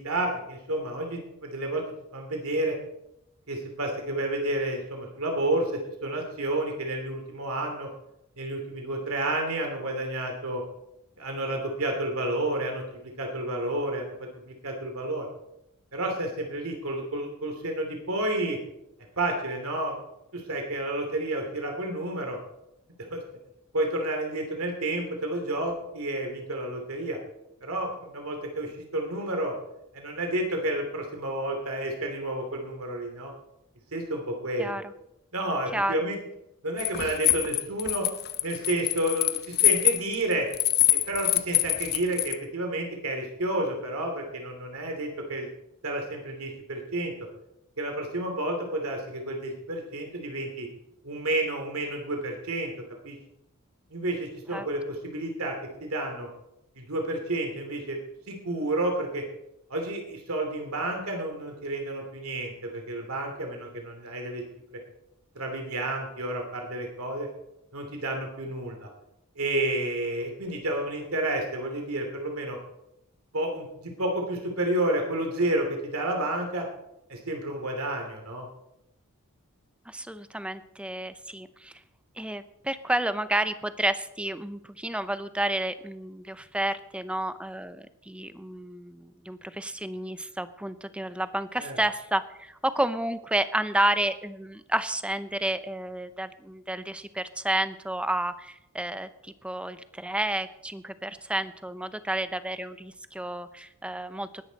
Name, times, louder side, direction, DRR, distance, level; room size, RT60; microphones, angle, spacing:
voice 1, 0.0-1.8 2.1-2.8 3.5-7.9 8.4-10.6 11.2-15.3 15.9-18.6 19.2-20.0 20.3-22.4 23.1-23.2 23.7-27.2 27.6-29.5 29.9-33.3 33.9-34.7 35.3-36.2 36.6-38.1 38.4-40.5 41.1-45.5 45.8-47.1 47.8-50.7 51.0-52.7 53.0-53.2 53.9-56.3 56.8-58.0 58.3-59.2 59.7-64.4 65.3-67.3 67.7-68.9 69.4-72.6 73.3-76.7 77.1-78.5 91.6-91.8, right 1 dB, 70° right, 3 dB, 2.8 m, -30 dB
voice 2, 34.6-34.9 35.7-36.0 54.5-54.7 79.9-81.7 82.2-104.4, right 1 dB, 5° right, 12 dB, 0.6 m, -31 dB
sound 1, 36.8-42.3, left 13 dB, 45° left, 0.8 m, -24 dB
19.5 x 11.0 x 4.1 m, 0.84 s
head